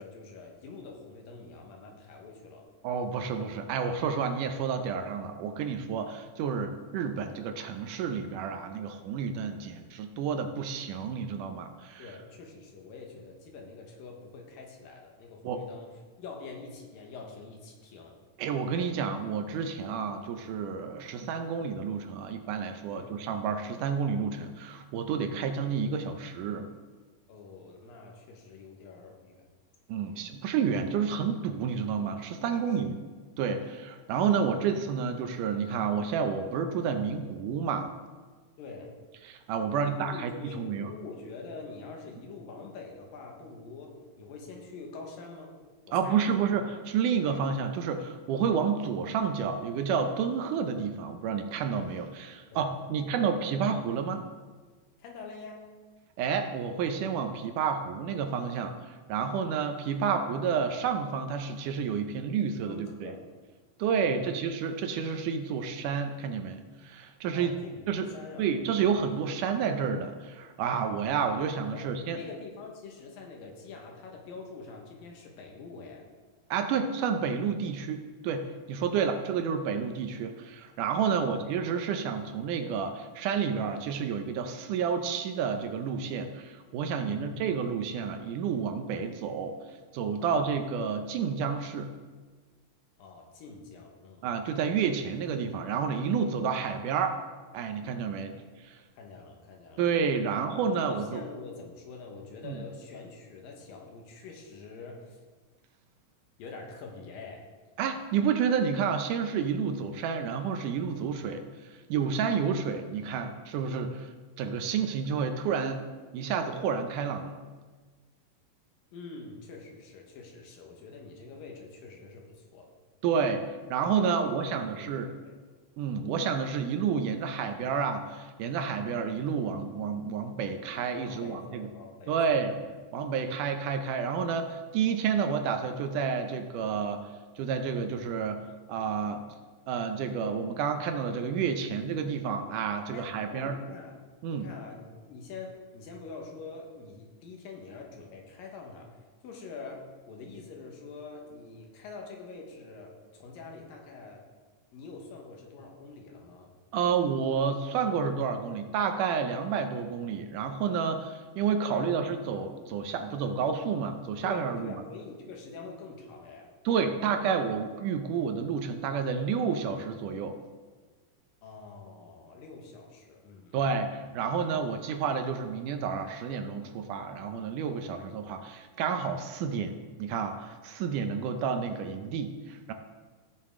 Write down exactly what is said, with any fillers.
就是一路的后退灯一样慢慢抬过去了。哦，不是不是，哎，我说实话，你也说到点儿上了。我跟你说，就是日本这个城市里边儿啊，那个红绿灯简直多的不行，你知道吗？是，确实是，我也觉得，基本那个车不会开起来的，那个红绿灯我要变一起变，要停一起停。哎，我跟你讲，我之前啊，就是十三公里的路程啊，一般来说就上班十三公里路程，我都得开将近一个小时。哦，那确实有点儿远。嗯，不是远，就是很堵，你知道吗？十三公里，对。然后呢，我这次呢，就是你看啊，我现在我不是住在名古屋嘛，对，啊，我不知道你打开地图名没有？古屋，我觉得你要是一路往北的话，不如你会先去高山吗？我啊，不是猜。不是，是另一个方向，就是我会往左上角有个叫敦贺的地方，我不知道你看到没有？哦，你看到琵琶湖了吗？看到了呀。哎，我会先往琵琶湖那个方向，然后呢，琵琶湖的上方它是其实有一片绿色的，对不对？绿色。对，这其实这其实是一座山，看见没？这是哦，一这是是山啊。对，这是有很多山在这儿的啊。我呀，我就想的是哦，那个先地方其实在那个基雅它的标注上，这边是北路哎。啊，对，算北陆地区，对，你说对了，这个就是北陆地区。然后呢，我其实是想从那个山里边儿，其实有一个叫四幺七的这个路线，我想沿着这个路线啊，一路往北走，走到这个晋江市哦，晋江，嗯，啊，就在月前那个地方，然后呢，一路走到海边儿，哎，你看见没？看见了，看见了。对，然后呢，这条我就线路怎么说呢？我觉得嗯。选取的角度确实有点儿特别哎。哎，你不觉得？你看啊，先是一路走山，然后是一路走水，有山有水，你看是不是整个心情就会突然一下子豁然开朗？嗯，确实是，确实是，我觉得你这个位置确实是不错。对，然后呢，我想的是，嗯，我想的是一路沿着海边儿啊，沿着海边儿一路往往往北开，一直往北走，往这个，往北走。对，往北开开开。然后呢，第一天呢，我打算就在这个就在这个就是啊呃这个我们刚刚看到的这个月前这个地方啊，这个海哎，边儿，你看，你看嗯。啊，你你先，你先不要说，你第一天你要准备开到哪儿，就是我的意思是说，你开到这个位置，从家里大概你有算过是多少公里了吗？呃，我算过是多少公里，大概两百多公里。然后呢，因为考虑到是走走下不走高速嘛，走下边儿的路嘛，对对，所以你这个时间会更长哎。对，大概我预估我的路程大概在六小时左右。哦，六小时，对，嗯。然后呢，我计划的就是明天早上十点钟出发，然后呢，六个小时的话，刚好四点，你看啊，四点能够到那个营地。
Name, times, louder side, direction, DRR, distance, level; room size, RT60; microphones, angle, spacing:
voice 1, 0.0-2.7 12.0-15.9 16.2-18.1 22.9-23.2 27.3-29.5 32.5-32.9 34.5-34.6 38.6-38.9 39.8-45.6 45.9-46.5 52.5-53.7 55.0-55.7 62.6-63.2 63.9-64.3 67.3-67.8 68.1-68.8 71.7-76.0 81.1-81.4 87.0-87.4 90.2-90.5 93.0-94.3 98.0-98.4 99.0-99.9 100.3-100.4 100.8-105.2 106.4-107.4 118.9-122.7 124.1-125.3 131.0-132.7 142.9-144.0 144.3-148.9 149.2-154.2 154.7-156.5 161.7-162.0 164.2-166.5 171.4-174.0, left 4 dB, 85° left, 1 dB, 3.1 m, -45 dB
voice 2, 2.8-12.0 15.4-15.6 18.4-26.7 29.9-33.0 33.4-37.9 39.2-40.9 45.9-54.3 56.2-58.8 59.1-63.1 63.8-67.6 67.9-68.1 68.4-72.2 76.5-89.6 89.9-91.9 94.2-97.2 97.5-98.4 98.6-98.8 99.8-101.2 102.4-102.6 107.8-111.4 111.9-114.1 114.4-115.8 116.1-117.4 123.0-123.4 123.7-125.1 125.8-131.7 132.1-132.5 132.9-137.0 137.4-138.4 138.7-139.2 139.7-143.6 144.2-144.5 156.7-164.8 166.7-170.4 173.5-182.7, right 6 dB, 75° right, 7 dB, 2.1 m, -30 dB
14.5 x 6.8 x 3.7 m, 1.4 s
omnidirectional pair, 3.9 m